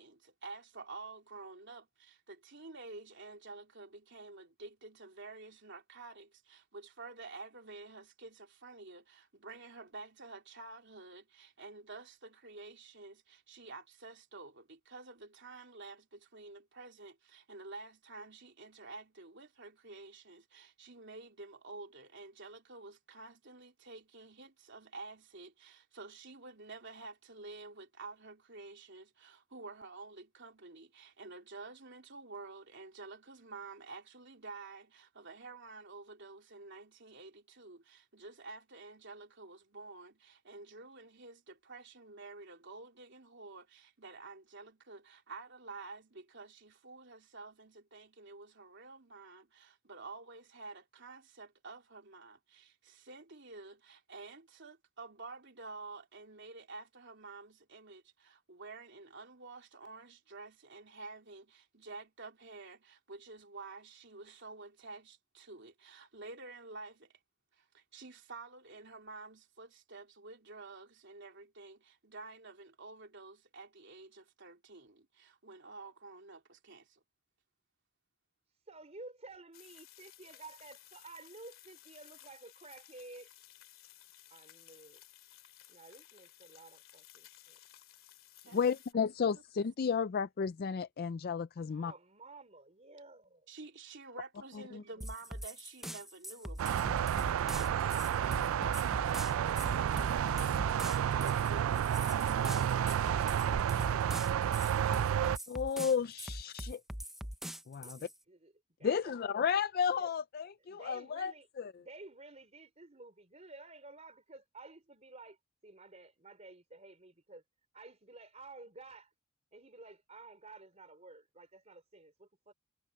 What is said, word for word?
As for all grown up, the teenage Angelica became addicted to various narcotics, which further aggravated her schizophrenia, bringing her back to her childhood, and thus the creations she obsessed over. Because of the time lapse between the present and the last time she interacted with her creations, she made them older. Angelica was constantly taking hits of acid, so she would never have to live without her creations, who were her only company. In a judgmental world, Angelica's mom actually died of a heroin overdose in nineteen eighty-two, just after Angelica was born, and Drew in his depression married a gold-digging whore that Angelica idolized because she fooled herself into thinking it was her real mom, but always had a concept of her mom. Cynthia Ann took a Barbie doll and made it after her mom's image, wearing an unwashed orange dress and having jacked up hair, which is why she was so attached to it. Later in life, she followed in her mom's footsteps with drugs and everything, dying of an overdose at the age of thirteen, when All Grown Up was canceled. So you telling me Cynthia got that? I knew Cynthia looked like a crackhead. I knew it. Now this makes a lot of fucking sense. Wait a minute, so Cynthia represented Angelica's mom. Her mama, yeah. She she represented the mama that she never knew about. Oh shit! Wow, this, this is a rabbit hole. Thank you, they Alexis. Really, they really did this movie good. I ain't gonna lie, because I used to be like, see, my dad, my dad used to hate me because I used to be like, I don't got, and he'd be like, I don't got is not a word. Like, that's not a sentence. What the fuck?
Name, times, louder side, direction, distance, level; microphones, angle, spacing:
voice 1, 0.0-67.1 67.5-77.0 88.5-88.6 89.3-89.4 93.5-96.9 97.5-104.1, right 3 dB, 55° right, 3.4 m, -50 dB
voice 2, 78.6-83.3 84.3-85.0 85.7-87.6 88.5-88.8 91.7-93.5 94.8-95.0 107.8-109.5 110.0-110.1 110.6-111.5 111.8-117.4 117.7-119.1 119.5-122.5, right 3 dB, 30° right, 3.7 m, -53 dB
sound 1, 79.5-88.9, left 13 dB, 65° left, 2.8 m, -58 dB
voice 3, 88.5-91.9 94.7-94.8 105.5-106.8 107.7-108.0 108.8-111.7, left 6 dB, 45° left, 0.4 m, -33 dB
sound 2, 95.0-108.2, equal, ahead, 0.6 m, -43 dB
sound 3, 96.6-105.4, right 9 dB, 75° right, 0.3 m, -31 dB
head